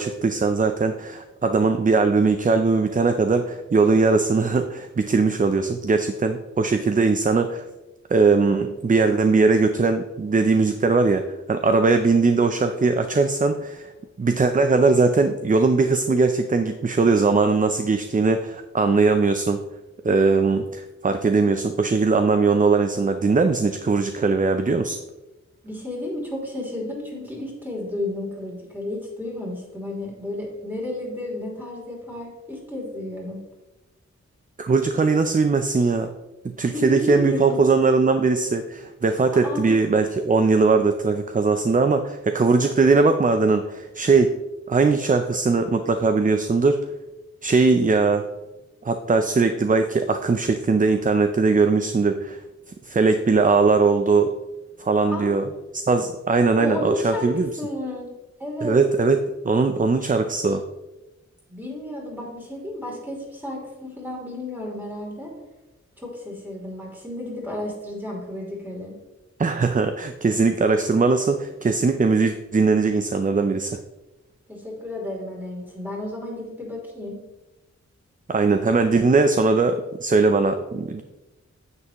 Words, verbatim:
çıktıysan zaten adamın bir albümü, iki albümü bitene kadar yolun yarısını bitirmiş oluyorsun. Gerçekten o şekilde insanı e, bir yerden bir yere götüren dediği müzikler var ya. Yani arabaya bindiğinde o şarkıyı açarsan bitene kadar zaten yolun bir kısmı gerçekten gitmiş oluyor. Zamanın nasıl geçtiğini anlayamıyorsun, e, fark edemiyorsun. O şekilde anlam yoğunluğu olan insanlar. Dinler misin hiç Kıvırcık Ali veya biliyor musun? Bir şey değil mi? Çok şaşırdım çünkü ilk kez duydum Kıvırcık Ali. Hiç duymamıştım. Hani böyle nerelidir, ne tarz yapar? İlk kez duyuyorum. Kıvırcık Ali'yi nasıl bilmezsin ya? Türkiye'deki en büyük halk ozanlarından birisi. Vefat etti bir belki on yılı vardı trafik kazasında ama ya Kıvırcık dediğine bakma adının. Şey, hangi şarkısını mutlaka biliyorsundur? Şey ya, hatta sürekli belki akım şeklinde internette de görmüşsündür. Felek bile ağlar oldu falan diyor. Saz, aynen aynen o şarkıyı biliyor musun? Evet. Evet evet onun onun şarkısı o. Bilmiyordum. Bak bir şey diyeyim mi? Başka hiçbir şarkısını falan bilmiyorum herhalde. Çok şaşırdım. Bak şimdi gidip araştıracağım Kıvırcık Ali. Kesinlikle araştırmalısın. Kesinlikle müzik dinlenecek insanlardan birisi. Teşekkür ederim önerin için. Ben o zaman gidip bir bakayım. Aynen hemen dinle sonra da söyle bana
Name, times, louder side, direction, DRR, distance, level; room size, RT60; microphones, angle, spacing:
voice 1, 0.0-7.6 8.1-13.9 14.2-19.6 20.0-25.0 34.6-36.1 36.4-44.4 44.7-46.8 47.4-48.3 48.8-52.4 52.8-54.3 54.8-55.4 55.7-57.5 58.6-59.2 59.4-60.6 69.4-73.8 78.3-81.0, right 4 dB, 25° right, 8 dB, 0.5 m, -20 dB
voice 2, 25.6-33.4 36.6-37.7 39.3-39.8 55.1-55.5 56.6-58.1 58.4-58.8 61.5-65.3 66.0-69.0 74.5-77.2, left 1 dB, 5° right, -3 dB, 3.1 m, -32 dB
9.6 x 8.0 x 3.0 m, 1.0 s
wide cardioid pair, 90°, 30 cm